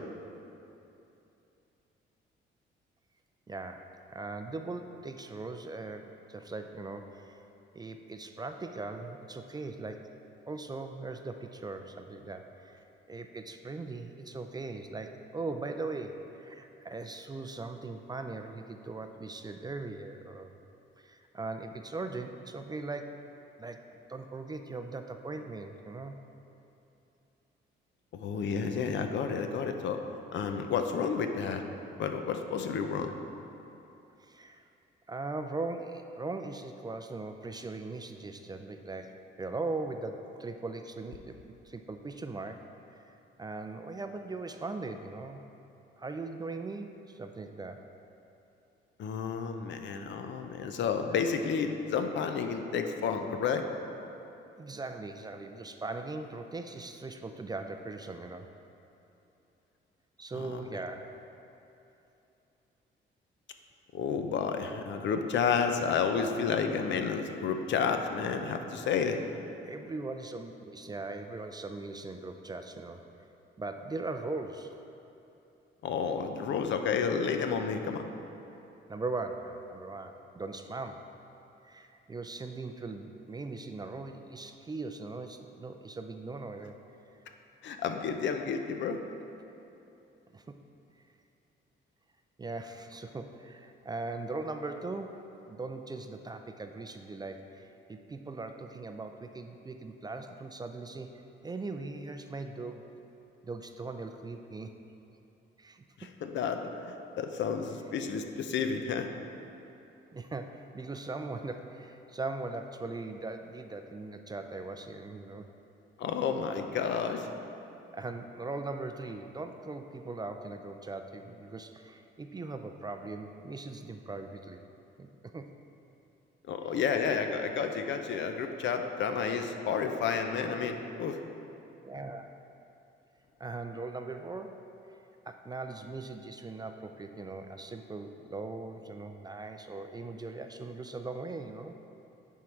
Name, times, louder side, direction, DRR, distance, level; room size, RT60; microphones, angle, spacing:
voice 1, 3.5-7.4 7.7-10.1 10.5-20.5 21.0-23.2 23.6-23.8 24.1-26.2 34.2-34.6 35.1-41.3 41.6-42.6 42.9-43.1 43.4-45.4 46.0-47.8 54.6-58.5 60.2-61.1 69.6-73.1 73.6-74.8 78.9-81.1 81.6-86.8 90.3-90.6 92.4-101.1 101.4-102.8 103.4-104.7 105.6-106.1 110.1-115.5 117.9-124.6 125.0-125.5 126.7-126.8 131.8-132.3 133.4-134.6 134.9-135.0 135.3-141.7, right 3 dB, 20° right, 6 dB, 0.4 m, -40 dB
voice 2, 28.1-30.0 30.3-31.6 32.0-33.1 49.0-53.6 63.9-69.2 75.8-78.0 87.6-89.0 106.0-109.1 116.0-117.3 126.5-131.2, left 6 dB, 65° left, 6 dB, 0.6 m, -31 dB
10.0 x 3.7 x 4.5 m, 2.9 s
cardioid pair, 90°, 20 cm